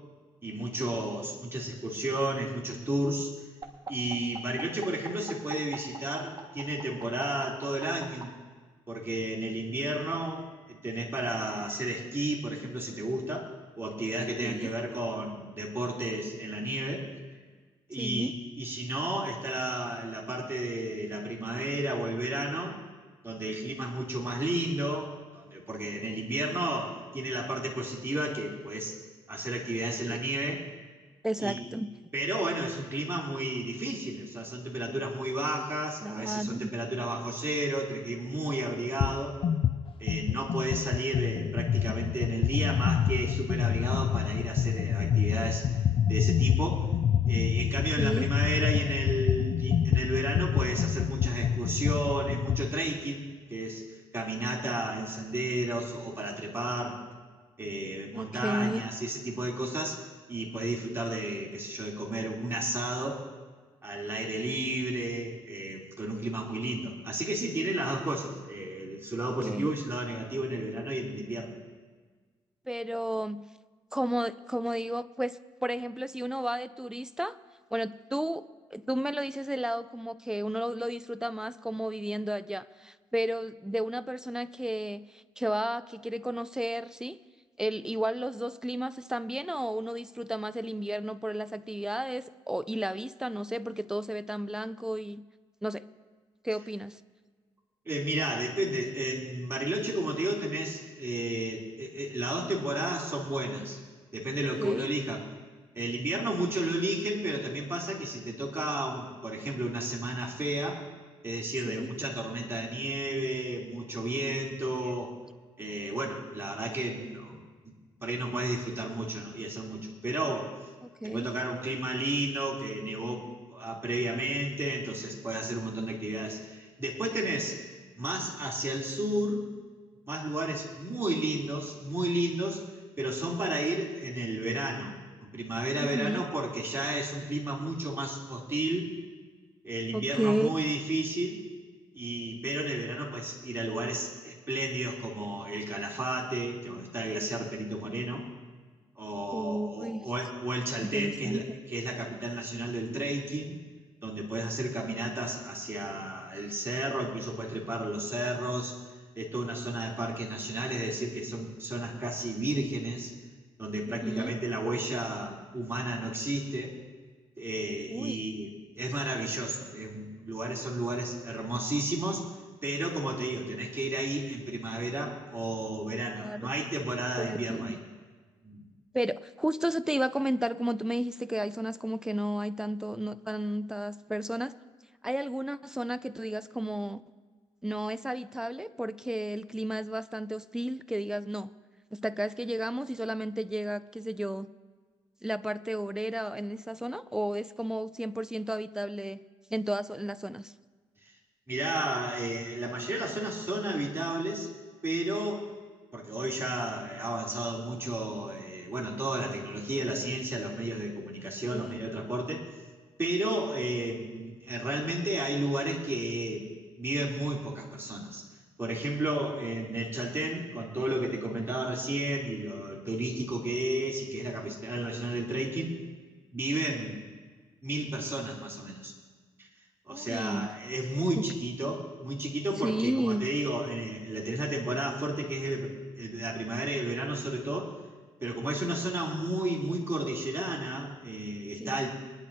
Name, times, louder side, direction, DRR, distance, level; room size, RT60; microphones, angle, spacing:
voice 1, 0.4-3.3 3.9-8.3 8.9-13.5 13.8-17.1 17.9-22.8 23.2-29.0 29.3-30.6 31.4-31.6 32.1-39.4 40.0-45.7 46.1-46.9 47.3-53.8 54.1-57.0 57.6-60.0 60.3-63.2 63.8-71.6 97.8-103.8 104.1-105.2 105.7-110.8 111.2-115.1 115.6-117.4 118.0-120.5 121.0-127.6 128.0-129.5 130.1-132.6 133.0-135.0 135.3-138.9 139.6-141.4 141.9-148.2 149.0-151.4 151.7-153.6 154.0-158.8 159.2-163.1 163.6-166.7 167.4-172.2 172.6-177.8 178.4-178.6 201.0-201.1 201.5-204.5 204.8-205.5 205.9-212.5 213.0-216.5 216.8-218.2 218.6-225.7 226.3-227.0 227.6-228.9 229.4-229.5 229.9-237.7 238.2-241.9, right 1 dB, 25° right, -3 dB, 3.0 m, -32 dB
sound 1, 3.6-8.2 9.4-11.6, right 4 dB, 40° right, 1.6 m, -44 dB
voice 2, 18.0-18.3 30.1-30.2 31.2-31.9 36.0-36.7 48.0-48.3 58.1-58.8 69.4-69.7 72.7-73.5 73.9-77.4 77.7-78.5 78.7-87.2 87.6-95.2 95.6-95.8 96.4-97.0 104.6-104.9 111.7-111.9 120.8-121.3 135.8-136.2 139.9-140.5 149.3-150.0 150.8-151.4 163.9-164.3 167.9-168.2 176.2-176.5 177.2-177.8 178.9-184.5 185.0-187.0 187.6-191.5 191.9-194.5 195.2-199.2 199.5-200.5 211.5-211.6 229.9-230.5 231.2-231.3 232.6-233.2 241.6-241.8, right 1 dB, 5° right, 15 dB, 0.4 m, -33 dB
sound 2, 39.0-39.2 39.4-52.7, left 9 dB, 60° left, 0.4 m, -27 dB
22.5 x 11.5 x 2.7 m, 1.4 s
cardioid pair, 90°, 10 cm